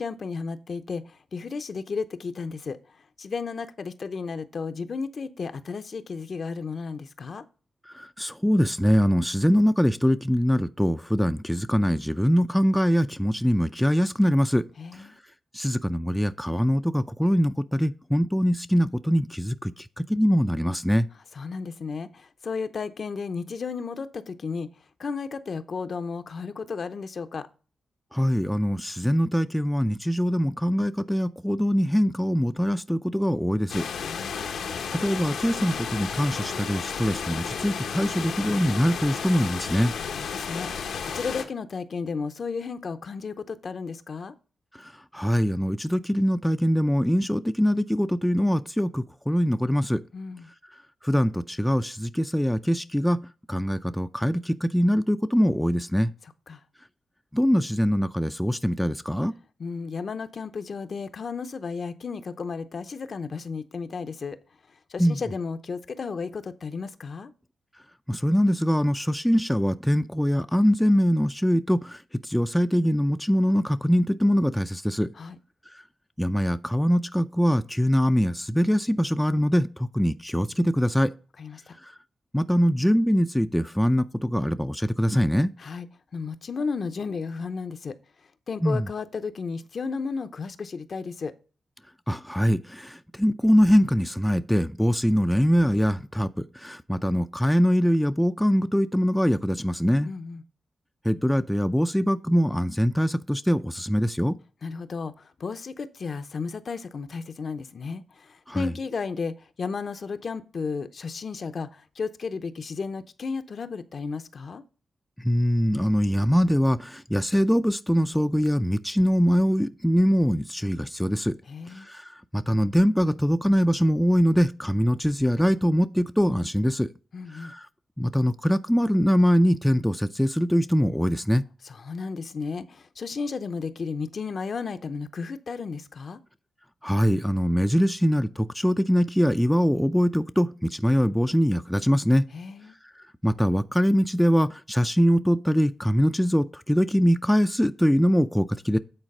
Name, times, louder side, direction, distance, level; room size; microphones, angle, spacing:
voice 1, 0.0-2.8 3.2-7.4 14.8-15.2 21.3-24.7 25.0-27.5 34.0-34.5 39.9-40.7 41.1-44.3 50.1-50.5 56.5-56.6 59.6-64.4 64.9-67.3 75.1-75.4 81.4-81.8 85.6-85.9 86.1-87.9 88.5-91.3 100.0-100.4 104.6-114.6 121.5-121.9 127.1-127.5 131.6-136.2 142.3-142.8, left 5 dB, 55° left, 0.7 m, -33 dB
voice 2, 7.9-14.7 15.5-21.1 28.1-33.9 34.9-39.9 44.8-50.0 51.0-53.2 53.5-56.1 57.3-59.3 65.0-65.2 68.1-75.1 76.2-81.1 81.8-81.9 82.3-85.5 88.6-88.9 92.1-100.1 101.0-104.4 108.5-108.7 115.2-121.3 121.8-126.9 127.3-127.7 128.0-131.4 136.8-142.3 143.2-148.8, equal, 5° left, 0.4 m, -23 dB
sound 1, 33.7-41.4, left 6 dB, 85° left, 1.0 m, -33 dB
8.9 x 4.0 x 5.3 m
cardioid pair, 60°, 0 cm